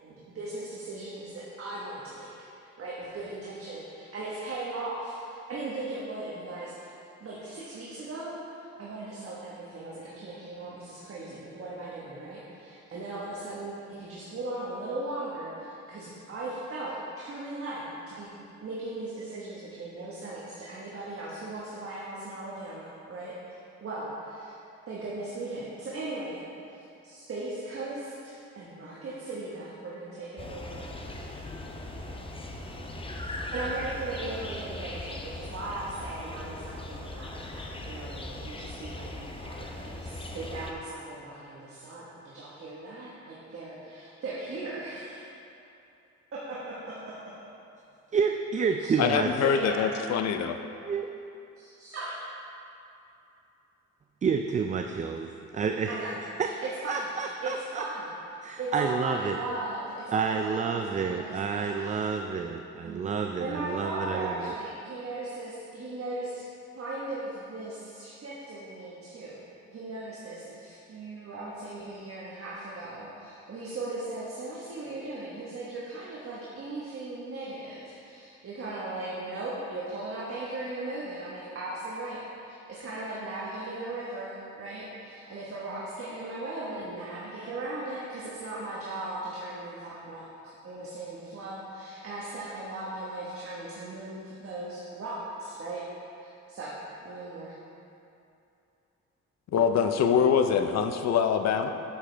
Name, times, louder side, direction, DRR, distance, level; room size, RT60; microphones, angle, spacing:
voice 1, 0.0-6.9 7.2-24.5 24.9-26.4 26.7-26.8 27.0-30.8 33.5-45.3 46.3-47.3 48.8-48.9 49.4-49.9 51.6-52.2 55.9-56.1 56.4-58.1 58.6-60.6 60.9-62.1 62.8-66.4 66.7-69.4 69.7-95.9 96.2-96.7 97.0-97.6, right 2 dB, 45° right, -7 dB, 1.5 m, -38 dB
sound 1, 30.4-40.7, left 1 dB, 20° left, 0.7 m, -39 dB
voice 2, 48.1-49.4 50.8-51.1 54.2-55.9 56.4-56.5 56.9-57.8 58.4-59.4 60.1-64.5, right 5 dB, 25° right, 5 dB, 0.3 m, -29 dB
voice 3, 49.0-50.6 99.5-101.7, left 7 dB, 60° left, 7 dB, 0.6 m, -24 dB
8.5 x 7.2 x 3.4 m, 2.7 s
cardioid pair, 90°, 30 cm